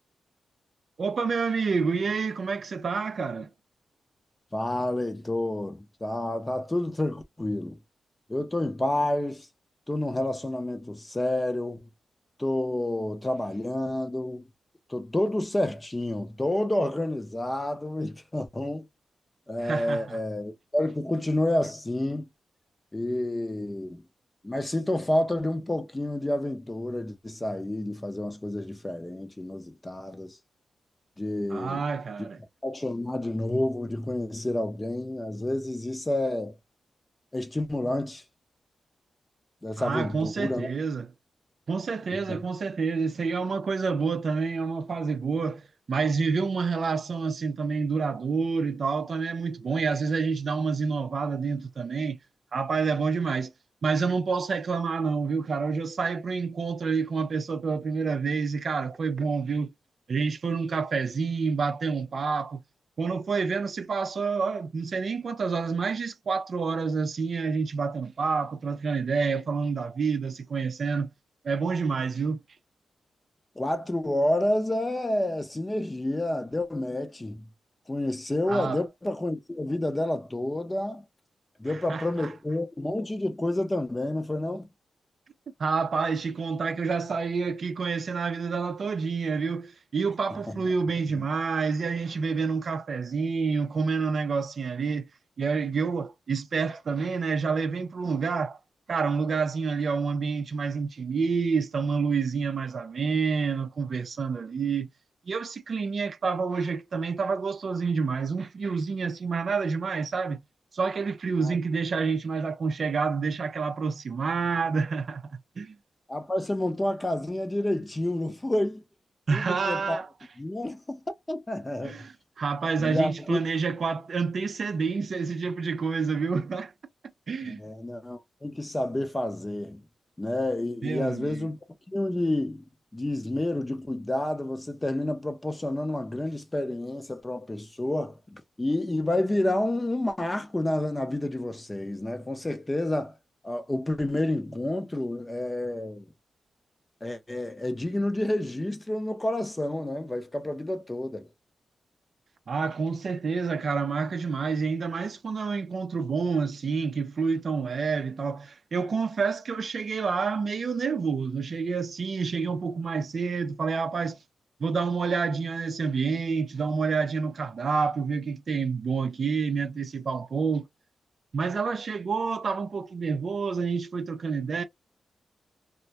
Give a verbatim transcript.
Opa, meu amigo, e aí, como é que você tá, cara? Fala, Heitor. Tá, tá tudo tranquilo. Eu estou em paz, estou num relacionamento sério, estou trabalhando, estou todo certinho, todo organizado. Então, espero que continue assim. E... Mas sinto falta de um pouquinho de aventura, de sair, de fazer umas coisas diferentes, inusitadas, de, Ah, de me cara. apaixonar de novo, de conhecer alguém. Às vezes isso é é estimulante dessa Ah, com aventura, né? certeza. Com certeza, com certeza. Isso aí é uma coisa boa também, é uma fase boa. Mas viver uma relação assim também duradoura e tal também é muito bom. E às vezes a gente dá umas inovadas dentro também. Rapaz, é bom demais. Mas eu não posso reclamar, não, viu, cara? Hoje eu saí para um encontro ali com uma pessoa pela primeira vez e, cara, foi bom, viu? A gente foi num cafezinho, bateu um papo. Quando foi vendo, se passou, ó, não sei nem quantas horas, mais de quatro horas assim, a gente batendo papo, trocando ideia, falando da vida, se conhecendo. É bom demais, viu? Quatro horas é sinergia, deu match. Conheceu, deu Ah, para conhecer a vida dela toda, deu para prometer um monte de coisa também, não foi não? rapaz, te contar que eu já saí aqui conhecendo a vida dela todinha, viu? E o papo fluiu bem demais, e a gente bebendo um cafezinho, comendo um negocinho ali. E aí eu, esperto também, né? Já levei para um lugar, cara, um lugarzinho ali, ó, um ambiente mais intimista, uma luzinha mais amena, conversando ali. E eu, esse climinha que tava hoje aqui também, tava gostosinho demais. Um friozinho assim, mas nada demais, sabe? Só aquele friozinho que deixa a gente mais aconchegado, deixa aquela aproximada. Rapaz, você montou a casinha direitinho, não foi? Tudo preparadinho. Rapaz, a Já gente planeja com a antecedência esse tipo de coisa, viu? é, não, tem que saber fazer, né? E, e Meu às vezes amigo. um pouquinho de, de esmero, de cuidado, você termina proporcionando uma grande experiência para uma pessoa e, e vai virar um, um marco na, na vida de vocês, né? Com certeza, a- o primeiro encontro é, é, é é digno de registro no coração, né? Vai ficar para a vida toda. Ah, com certeza, cara, marca demais. E ainda mais quando é um encontro bom, assim, que flui tão leve e tal. Eu confesso que eu cheguei lá meio nervoso. Eu cheguei assim, cheguei um pouco mais cedo, falei, rapaz, vou dar uma olhadinha nesse ambiente, dar uma olhadinha no cardápio, ver o que que tem bom aqui, me antecipar um pouco. Mas ela chegou, estava um pouquinho nervosa, a gente foi trocando ideia.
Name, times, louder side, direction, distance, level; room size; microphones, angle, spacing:
voice 1, 1.0-3.5 19.6-20.2 31.5-32.4 39.8-41.1 41.7-52.2 52.5-53.5 53.8-59.7 60.1-62.6 63.0-71.1 71.4-72.4 78.5-78.8 81.7-82.3 85.6-95.1 95.4-98.6 98.9-104.9 105.3-110.4 110.7-115.3 115.6-115.8 119.3-120.1 121.8-126.7 127.3-127.6 130.8-131.5 152.5-164.2 164.6-170.7 171.3-174.6, right 5 dB, 55° right, 0.4 m, -28 dB
voice 2, 4.5-7.8 8.3-9.5 9.9-11.9 12.4-14.4 14.9-18.9 19.5-22.3 22.9-24.0 24.4-30.4 31.2-31.8 32.2-32.3 32.6-36.6 37.3-38.2 39.6-40.7 42.1-42.4 73.6-77.5 77.9-81.0 81.6-84.7 90.5-90.6 91.1-91.2 111.4-111.6 116.1-118.8 119.3-120.0 120.4-122.0 122.8-123.4 127.4-129.8 130.2-131.6 131.9-132.6 132.9-143.1 143.4-146.1 147.0-151.3, left 1 dB, 15° left, 0.6 m, -29 dB
2.2 x 2.1 x 2.7 m
wide cardioid pair, 115°, 0 cm